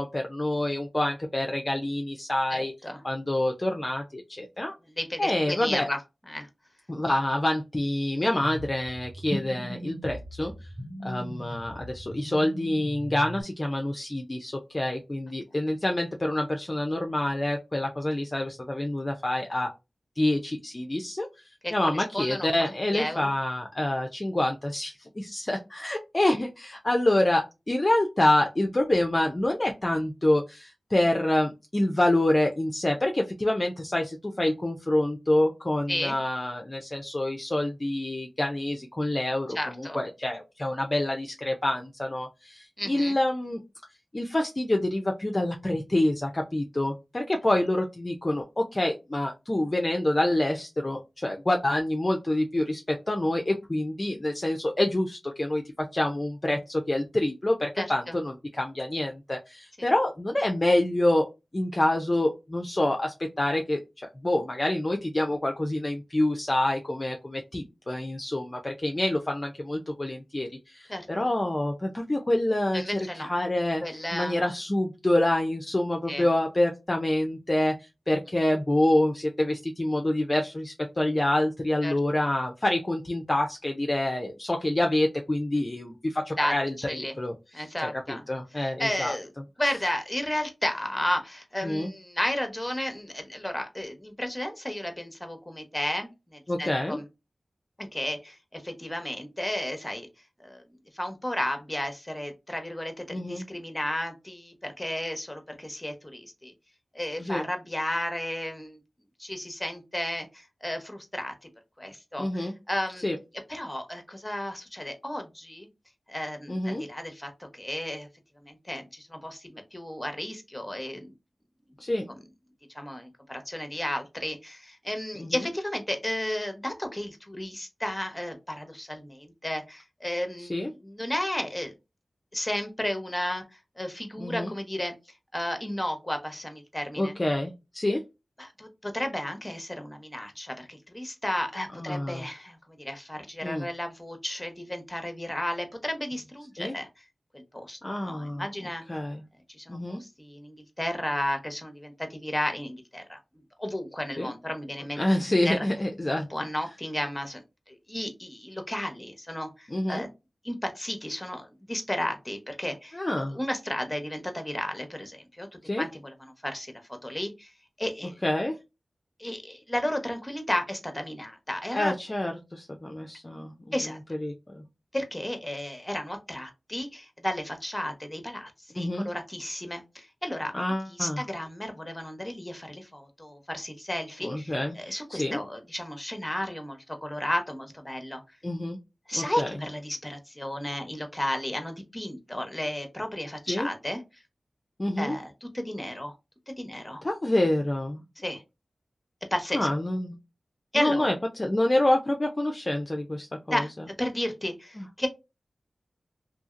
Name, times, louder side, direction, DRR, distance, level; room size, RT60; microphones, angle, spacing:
voice 1, 0.0-2.7 3.0-4.7 5.2-5.9 6.9-10.7 11.0-19.7 20.2-21.3 21.7-43.6 44.1-55.6 55.9-61.3 61.5-63.8 64.2-73.8 74.1-89.1 91.6-91.9 96.5-97.0 103.1-103.5 107.2-107.5 112.2-112.5 113.0-113.2 116.5-116.8 121.8-122.1 125.2-125.5 130.4-130.7 134.2-134.5 137.0-138.0 141.8-142.3 143.4-143.7 146.6-146.8 147.8-149.2 149.7-150.0 154.2-154.3 155.0-156.3 159.7-160.1 162.9-163.4 165.6-165.9 168.2-168.5 171.7-173.5 174.1-174.6 178.7-179.1 180.5-181.2 184.2-184.8 185.1-185.4 188.4-188.8 189.1-189.5 193.4-193.7 194.8-195.2 197.0-198.0 199.5-200.2 200.7-203.7 204.8-204.9, left 1 dB, 35° left, 2 dB, 0.4 m, -27 dB
voice 2, 2.5-3.0 5.0-6.0 6.3-6.5 21.6-21.7 22.1-23.3 35.9-36.2 39.5-40.0 42.8-43.2 57.8-57.9 70.9-71.1 72.7-73.3 73.8-74.4 76.1-76.2 81.8-81.9 86.4-86.5 86.9-87.1 87.5-88.2 88.8-89.3 89.6-97.0 97.8-100.1 100.4-100.6 100.9-106.5 106.9-108.8 109.2-111.3 111.8-113.1 113.5-115.7 116.1-118.1 118.4-121.1 122.1-122.2 122.7-131.7 132.3-133.4 133.8-134.9 135.3-137.1 138.4-146.9 147.3-147.8 148.1-148.8 149.5-153.2 153.6-155.7 156.3-157.4 157.7-160.1 160.4-163.0 163.3-165.5 165.8-167.5 167.8-168.1 169.2-171.9 173.7-174.0 174.9-180.5 180.9-188.2 189.1-194.0 195.0-196.1 196.5-197.0 198.2-198.4 199.3-199.7 200.7-201.1 203.5-203.7 204.0-205.1, left 1 dB, 15° left, 5 dB, 0.9 m, -33 dB
sound 1, 8.4-13.4, equal, 20° right, 0.6 m, -38 dB
2.8 x 2.7 x 2.4 m, 0.25 s
cardioid pair, 45°, 0 cm